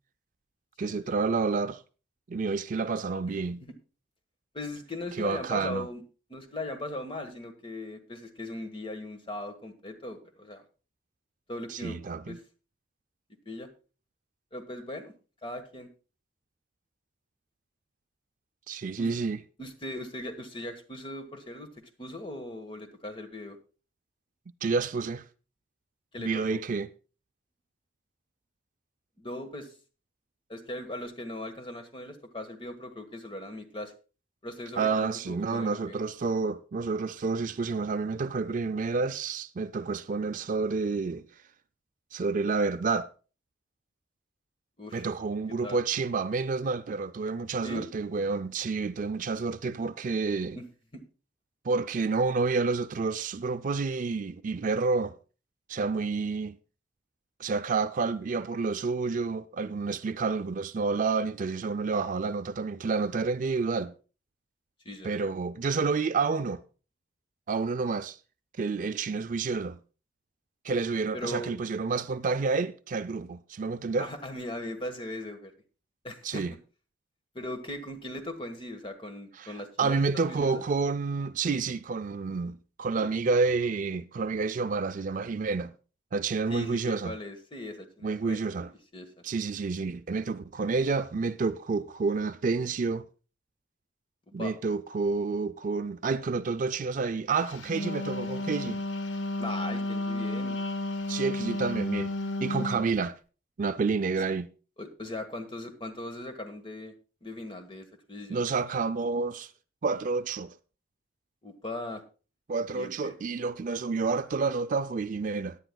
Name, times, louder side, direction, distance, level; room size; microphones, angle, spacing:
voice 1, 0.8-1.8 2.3-3.6 5.2-5.9 11.7-12.4 18.7-19.4 24.6-25.3 26.2-26.9 34.8-41.3 42.1-43.1 44.9-50.6 51.6-55.1 55.7-56.6 57.4-63.9 65.0-66.6 67.5-68.2 68.6-69.8 70.6-74.1 76.2-76.5 79.4-85.7 86.1-87.2 88.0-88.7 89.2-93.1 94.3-98.8 101.1-102.1 102.4-103.1 103.6-104.5 108.3-109.5 109.8-110.5 112.5-115.6, right 4 dB, 45° right, 0.4 m, -29 dB
voice 2, 4.5-6.0 6.3-10.6 11.5-12.0 12.3-12.4 13.4-13.7 14.5-15.1 15.4-15.9 19.0-19.1 19.6-23.6 26.1-26.6 29.2-29.7 30.5-33.9 34.4-36.0 44.8-45.0 45.6-45.8 47.6-47.9 50.5-50.7 50.9-51.0 64.8-65.1 71.1-71.5 73.9-75.5 76.0-76.5 77.3-80.6 86.5-88.4 88.9-89.1 94.4-94.5 99.4-100.6 104.8-106.9 107.2-108.5 111.4-112.0 112.7-113.1, left 1 dB, 30° left, 1.4 m, -39 dB
Wind instrument woodwind instrument, 97.5-102.8, left 1 dB, 80° left, 0.9 m, -32 dB
17.5 x 10.0 x 2.3 m
head